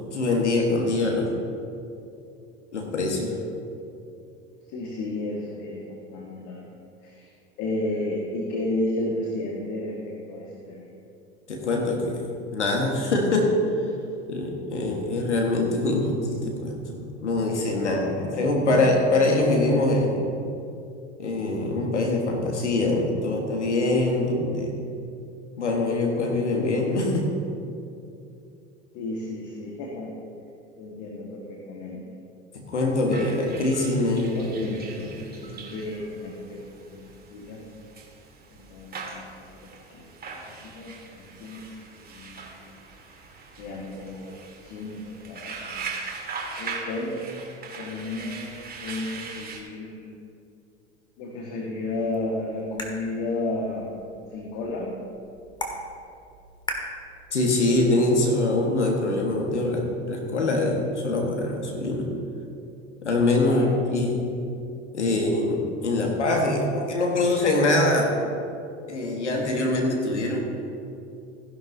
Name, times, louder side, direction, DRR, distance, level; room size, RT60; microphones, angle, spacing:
voice 1, 0.1-1.3 2.7-3.4 11.5-13.5 14.3-20.2 21.2-24.7 25.6-27.3 32.5-34.3 34.6-35.1 57.3-62.1 63.0-63.6 63.9-64.1 64.9-68.1 68.9-70.4, left 2 dB, 90° left, 1 dB, 1.5 m, -24 dB
voice 2, 4.7-6.8 7.0-7.3 7.6-10.8 17.8-17.9 18.1-18.9 28.9-30.1 30.8-32.0 33.0-33.3 34.2-37.6 38.5-40.1 40.6-42.7 43.6-44.4 44.6-46.0 46.6-47.3 47.8-48.5 48.8-50.1 51.2-53.9 54.3-55.0 63.5-63.7 67.2-67.3, left 2 dB, 55° left, -1 dB, 1.6 m, -33 dB
sound 1, 33.1-49.6, right 4 dB, 25° right, 1.9 m, -40 dB
sound 2, 51.9-57.9, left 1 dB, 15° left, 1.8 m, -40 dB
15.0 x 11.0 x 2.7 m, 2.6 s
hypercardioid pair, 75°, 34 cm